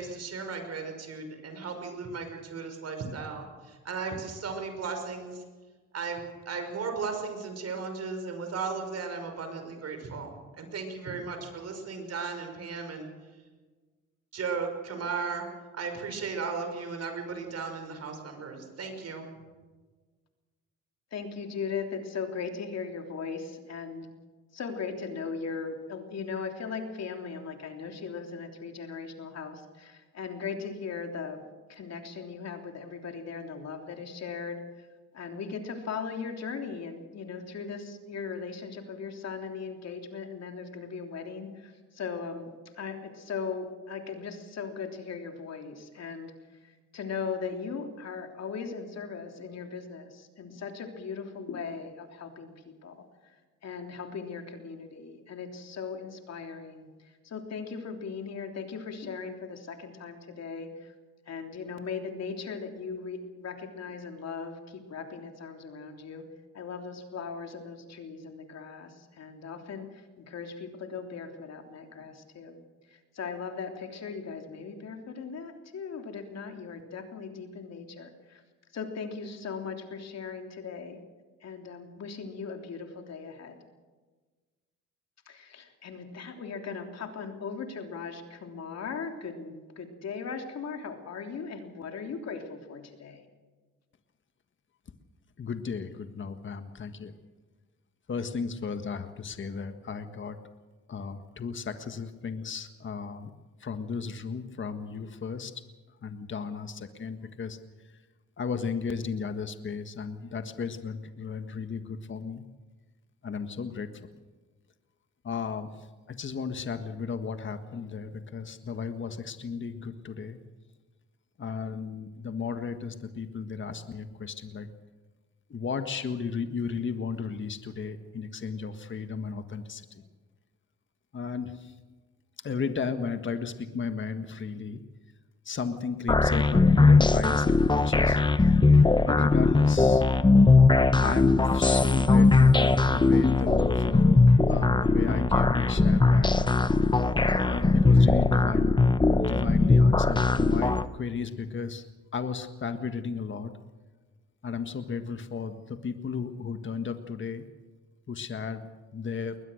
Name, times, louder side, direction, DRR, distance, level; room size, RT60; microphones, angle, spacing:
voice 1, 0.0-5.4 5.9-13.1 14.3-15.5 15.7-19.3, right 5 dB, 55° right, 5 dB, 5.8 m, -36 dB
voice 2, 21.1-24.1 24.5-34.9 35.1-46.3 46.6-53.3 53.6-60.9 61.2-66.2 66.5-78.4 78.7-81.0 81.4-83.6 85.2-93.2, left 5 dB, 60° left, 4 dB, 3.4 m, -38 dB
voice 3, 95.4-97.1 98.1-100.4 100.9-103.3 103.6-105.5 106.0-107.6 108.4-112.4 113.2-114.1 115.2-120.4 121.4-124.7 125.5-130.0 131.1-131.7 132.4-134.8 135.4-138.2 139.1-140.0 141.0-146.3 147.4-148.7 149.1-151.8 152.1-153.5 154.4-157.4 158.1-159.4, left 5 dB, 40° left, 9 dB, 1.6 m, -34 dB
sound 1, 136.1-150.8, left 3 dB, 15° left, 0.9 m, -20 dB
21.5 x 20.0 x 6.5 m, 1.3 s
cardioid pair, 90°, 30 cm